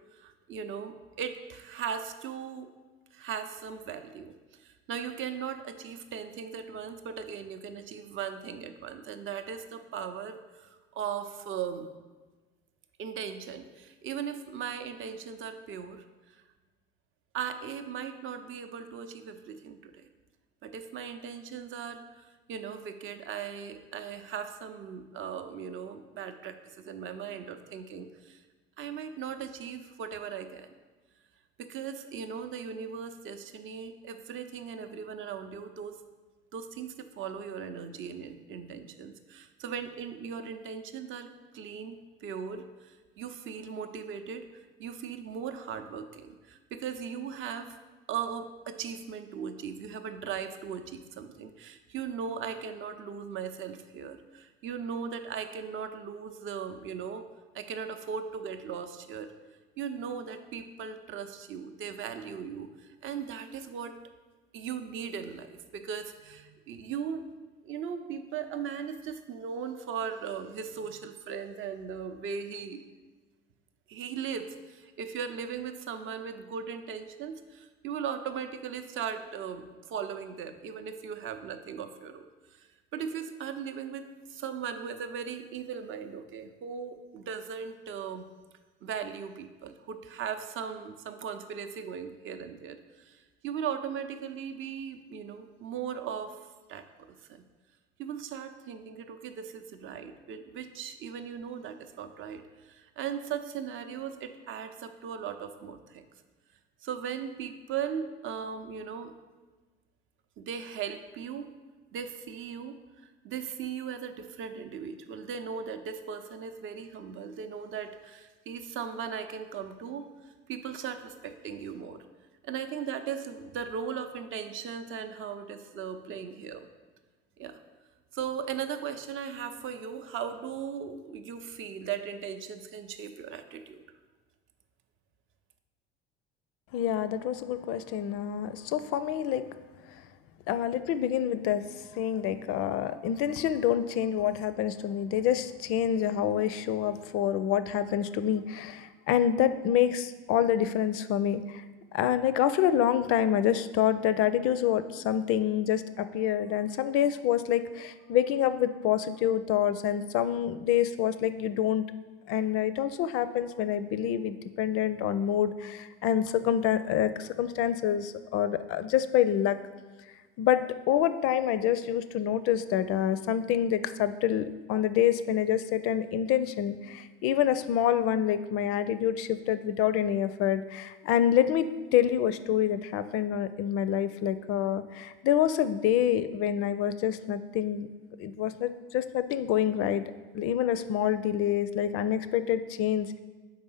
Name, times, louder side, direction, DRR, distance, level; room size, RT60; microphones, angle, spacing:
voice 1, 0.1-2.7 3.1-11.9 13.0-16.4 17.3-20.1 20.6-28.4 28.8-30.7 31.6-36.0 36.5-41.3 41.5-44.4 44.8-47.8 48.1-57.2 57.5-59.3 59.8-64.0 64.5-67.3 67.6-72.8 73.9-88.3 88.8-96.4 96.7-97.4 98.0-106.1 106.8-109.1 110.4-111.5 111.9-112.8 113.2-122.0 122.4-126.7 127.4-127.6 128.1-133.8, right 7 dB, 45° right, 8 dB, 0.6 m, -38 dB
voice 2, 136.7-139.4 140.5-141.7 141.9-151.6 151.9-161.9 162.3-169.6 170.4-181.7 181.9-187.9 188.2-190.0 190.3-193.2, left 10 dB, 50° left, 13 dB, 0.4 m, -27 dB
4.7 x 3.7 x 5.5 m, 1.3 s
hypercardioid pair, 65°, 30 cm